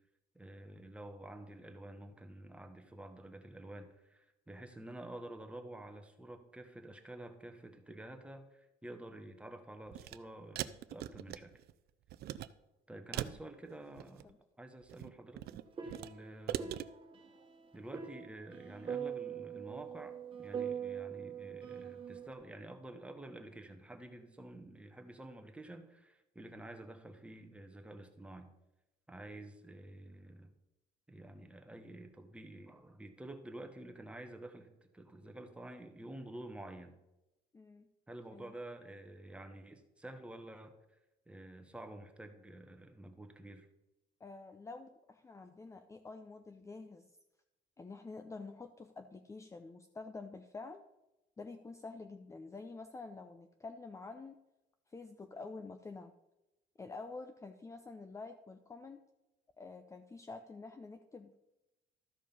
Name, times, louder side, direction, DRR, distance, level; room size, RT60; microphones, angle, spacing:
voice 1, 0.3-11.6 12.9-14.3 14.6-16.8 17.7-28.5 29.1-30.5 31.1-37.0 38.1-41.0 41.3-43.7, right 1 dB, 5° right, 6 dB, 1.2 m, -50 dB
sound 1, 9.9-10.2 10.6-11.7 12.1-12.5 13.1-14.3 14.8-16.1 16.5-16.9, right 13 dB, 70° right, 0.5 m, -41 dB
sound 2, 15.4-22.3, right 8 dB, 30° right, 1.5 m, -43 dB
voice 2, 37.5-37.9 38.3-38.5 44.2-47.1 47.8-50.8 51.4-54.4 54.9-56.1 56.8-59.0 59.6-61.4, left 3 dB, 15° left, 7 dB, 0.6 m, -48 dB
13.0 x 5.1 x 5.5 m, 0.96 s
cardioid pair, 110°, 17 cm